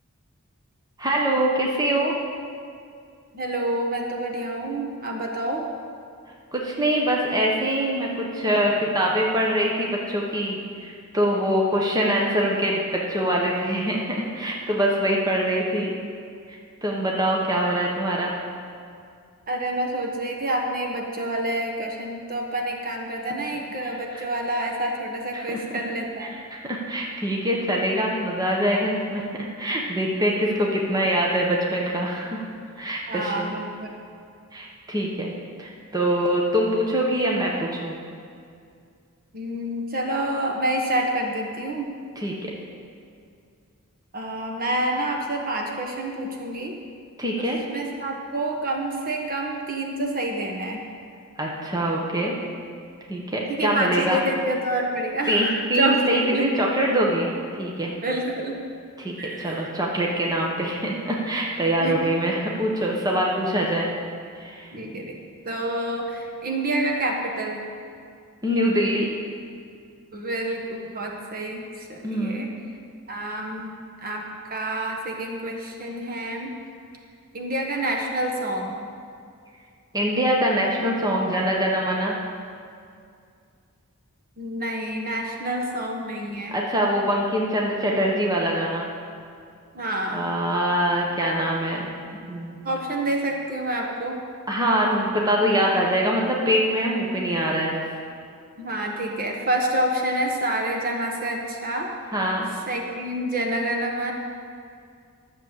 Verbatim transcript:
Hello, कैसे हो? Hello. मैं तो बढ़िया हूँ, आप बताओ। कुछ नहीं, बस ऐसे ही मैं कुछ अ, किताबें पढ़ रही थी बच्चों की। तो वो क्वेश्चन आंसर उनके बच्चों वाले थे। तो बस वही पढ़ रही थी। तुम बताओ, क्या हो रहा है तुम्हारा? अरे मैं सोच रही थी आपने बच्चों वाले क्वेश्चन, तो अपन एक काम करते हैं ना, एक बच्चों वाला ऐसा छोटा सा क्विज कर लेते हैं। ठीक है, चलेगा, मजा आ जाएगा इसमें। देखते हैं किसको कितना याद है बचपन का। हाँ क्वेश्चन। बिल्कुल। ठीक है, तो तुम पूछोगी या मैं पूछूं? हम्म, चलो मैं स्टार्ट कर देती हूँ। ठीक है। अ, मैं ना आपसे पांच क्वेश्चन पूछूंगी। ठीक है। उसमें से आपको कम से कम तीन तो सही देना है। अच्छा, ओके। ठीक है, क्योंकि क्या पांच ही मिलेगा? सही देंगे तो और पड़ेगा। तीन तीन सही दे चॉकलेट। दिए, चॉकलेट दोगी? ठीक है। बिल्कुल। ठीक है, चलो चॉकलेट के नाम पे। तैयार हो गई मैं। पूछो, सवाल पूछा जाए। ठीक है, ठीक। तो इंडिया का कैपिटल। न्यू दिल्ली। बिल्कुल, बहुत सही, चलिए। हम्म। अम आपका सेकंड क्वेश्चन है, इंडिया का नेशनल सॉन्ग। इंडिया का नेशनल सॉन्ग जन गण मन। नहीं, नेशनल सॉन्ग नहीं है। अच्छा, वो बंकिम चंद्र चटर्जी वाला गाना। हाँ। आ, क्या नाम है? हम्म, ऑप्शन दे सकती हूँ मैं आपको। हाँ बता दो, याद आ जाएगा, मतलब पेट में है, मुंह पे नहीं आ रहा है बस। हाँ ठीक है, फर्स्ट ऑप्शन है सारे जहां से अच्छा। हाँ। सेकंड जनगण मन।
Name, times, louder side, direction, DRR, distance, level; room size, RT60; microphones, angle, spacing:
voice 1, 1.0-2.1 6.5-15.9 16.5-18.3 24.1-24.3 25.3-25.8 26.2-29.3 29.6-32.4 32.8-33.5 34.5-38.0 42.2-42.5 47.2-47.6 51.4-52.3 53.1-54.2 55.3-57.3 57.6-57.9 59.0-63.9 64.4-64.7 68.4-69.1 72.0-72.5 79.9-82.2 86.5-88.9 90.1-91.9 92.3-92.6 94.5-97.8 102.1-102.5, equal, 15° right, -2 dB, 1.2 m, -24 dB
voice 2, 3.3-5.6 19.5-26.4 33.1-33.9 39.3-41.9 44.1-46.8 47.7-50.8 53.5-56.0 56.3-56.4 58.0-58.6 59.2-59.7 61.8-62.0 64.7-65.1 65.4-67.6 70.1-72.5 73.1-73.7 74.0-74.2 74.5-76.5 77.3-78.8 84.4-86.6 89.7-90.3 92.6-94.2 98.6-101.9 102.7-104.1, right 1 dB, 40° right, 1 dB, 1.3 m, -28 dB
11.5 x 6.9 x 7.5 m, 2.3 s
head